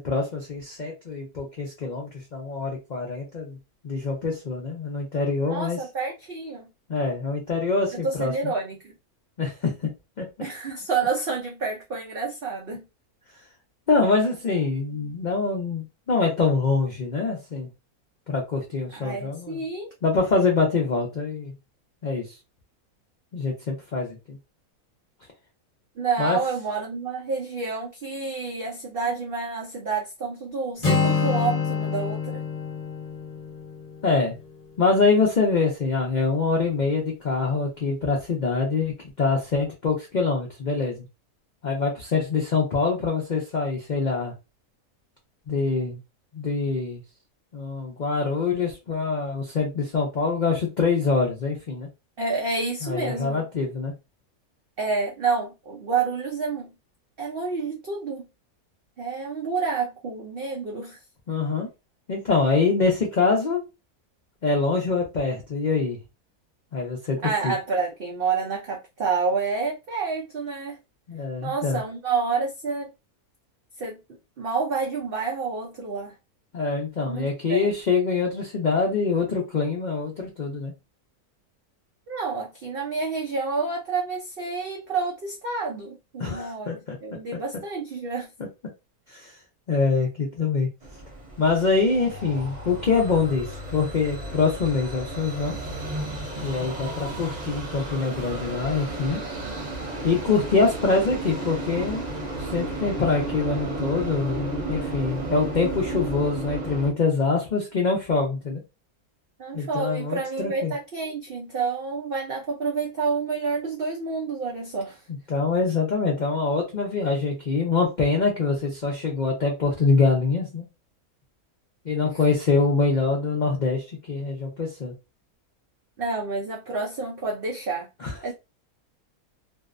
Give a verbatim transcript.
Próximo, assim, cento e pouquinhos quilômetros, tá uma hora e quarenta de João Pessoa, né? É no interior, Nossa, mas. pertinho. É, é um interior Eu assim tô sendo próximo. irônica. Sua noção de perto foi engraçada. Não, mas assim, não, não é tão longe, né? Assim, pra curtir o São Ai, João. sim. Dá pra fazer bate e volta e é isso. A gente sempre faz aqui. Não, eu Mas, moro numa região que a cidade, mas as cidades estão tudo cinco quilômetros uma da outra. é. Mas aí você vê assim, ah, é uma hora e meia de carro aqui pra cidade que tá a cento e poucos quilômetros, beleza. Aí vai pro centro de São Paulo pra você sair, sei lá, de, de ah, Guarulhos para o centro de São Paulo, gasto três horas, enfim, né? É, é isso Aí é mesmo. relativo, né? É, não, o Guarulhos é, mu- é longe de tudo. É um buraco negro. Aham. Então, aí nesse caso, é longe ou é perto? E aí? Aí você Ah, ah, decide. pra quem mora na capital é perto, né? É, Nossa, então, uma hora você você mal vai de um bairro ao outro lá. é, então, e Muito aqui perto. chega em outra cidade, outro clima, outro tudo, né? Não, aqui na minha região eu atravessei para outro estado. Não, eu dei bastante já. É, aqui também. Mas aí, enfim, o que é bom disso? Porque próximo mês é o São João, e aí dá pra curtir Campina Grande lá, enfim. E curtir as praias aqui, porque sempre tem praia aqui o ano todo. Enfim, é um tempo chuvoso, né, entre muitas aspas, que não chove, entendeu? Não Então é chove, para muito mim vai tranquilo. estar quente, então vai dar para aproveitar o melhor dos dois mundos, olha só. Então, exatamente, é uma ótima viagem aqui. Uma pena que você só chegou até Porto de Galinhas, né? E não conheceu o melhor do Nordeste, que é João Pessoa. Não, mas a próxima pode deixar.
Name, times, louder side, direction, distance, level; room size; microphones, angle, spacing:
voice 1, 0.0-3.6 3.8-5.8 6.9-8.5 9.4-9.9 10.2-10.3 13.9-17.7 18.3-19.6 20.0-21.5 22.0-22.3 23.3-24.4 26.2-26.4 34.0-34.4 34.8-41.0 41.6-44.3 45.5-46.0 46.3-47.0 47.5-51.9 52.8-53.9 61.3-61.7 62.1-63.6 64.4-66.0 66.7-67.5 71.1-71.8 76.5-80.7 86.2-87.0 89.1-89.3 89.7-90.7 91.4-95.6 96.4-99.2 100.0-102.1 102.4-108.6 109.5-110.7 115.1-120.6 121.8-124.9 128.0-128.1, left 4 dB, 75° left, 0.4 m, -24 dB
voice 2, 5.5-6.7 7.9-8.9 10.4-12.9 18.9-19.9 26.0-32.4 52.2-53.4 54.8-56.7 57.2-58.2 59.0-61.0 67.2-70.8 71.4-72.9 73.8-74.0 74.4-76.1 77.0-77.7 82.1-88.3 109.4-115.0 122.0-122.2 126.0-127.9 128.2-128.3, right 4 dB, 75° right, 0.5 m, -29 dB
Acoustic guitar, 30.8-34.7, left 5 dB, 30° left, 0.9 m, -27 dB
sound 1, 90.8-106.9, right 2 dB, 35° right, 0.7 m, -33 dB
2.6 x 2.1 x 2.4 m
omnidirectional pair, 1.6 m